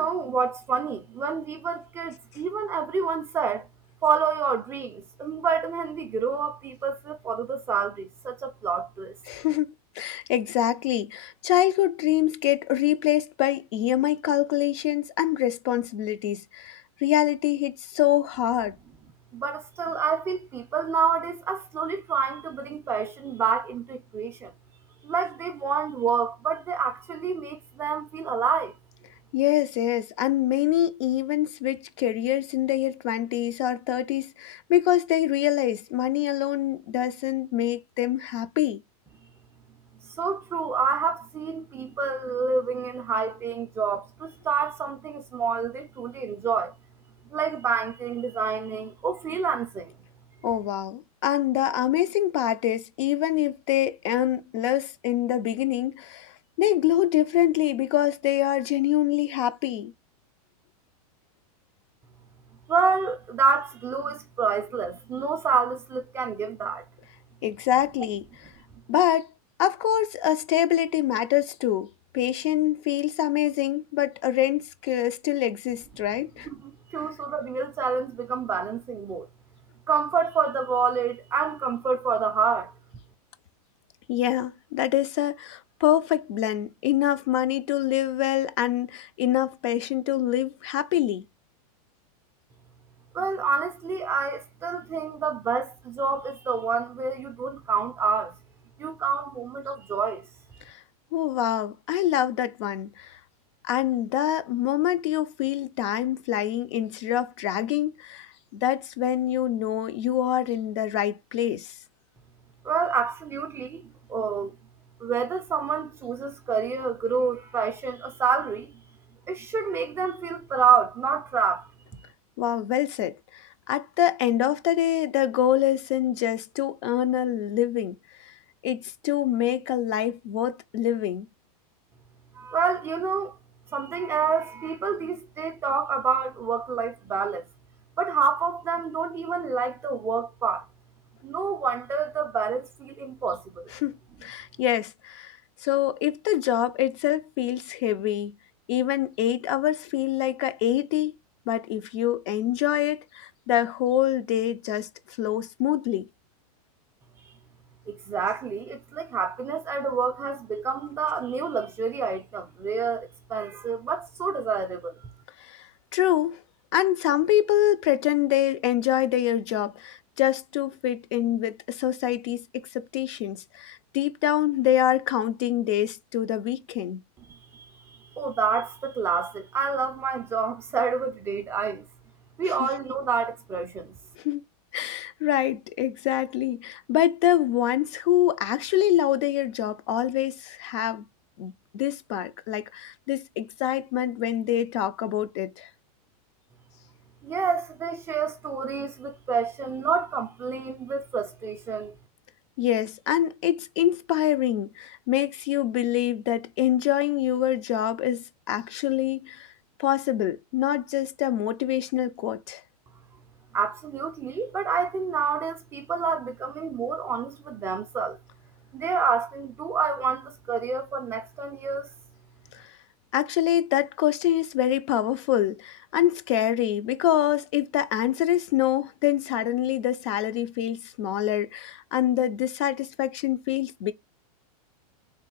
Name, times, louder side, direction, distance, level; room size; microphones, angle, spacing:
voice 1, 0.0-3.6 4.0-9.1 19.3-24.5 25.0-28.7 40.2-46.7 47.3-49.9 62.7-66.8 76.6-79.3 79.9-82.7 93.1-98.3 98.8-100.2 112.6-113.8 114.1-114.5 115.0-118.7 119.3-121.7 132.4-133.3 133.7-137.4 138.0-140.7 141.2-143.6 157.9-165.1 177.3-177.7 178.2-181.8 182.4-183.9 197.2-201.9 213.5-218.2 218.7-221.9, right 5 dB, 15° right, 0.4 m, -28 dB
voice 2, 9.3-9.7 10.0-18.8 29.3-38.8 50.4-59.9 67.4-68.3 68.9-69.3 69.6-76.5 84.1-91.2 100.7-100.8 101.1-103.2 103.6-111.7 122.4-128.0 128.2-128.3 128.6-131.3 143.7-145.4 145.6-148.4 148.7-151.1 151.5-156.1 165.4-165.7 165.9-166.4 166.7-172.4 172.7-177.0 182.5-182.6 184.2-184.4 184.7-191.0 191.4-195.7 202.6-209.5 209.8-212.6 222.5-222.6 223.1-233.9, left 13 dB, 50° left, 0.4 m, -25 dB
3.6 x 2.4 x 3.8 m
supercardioid pair, 155°, 20 cm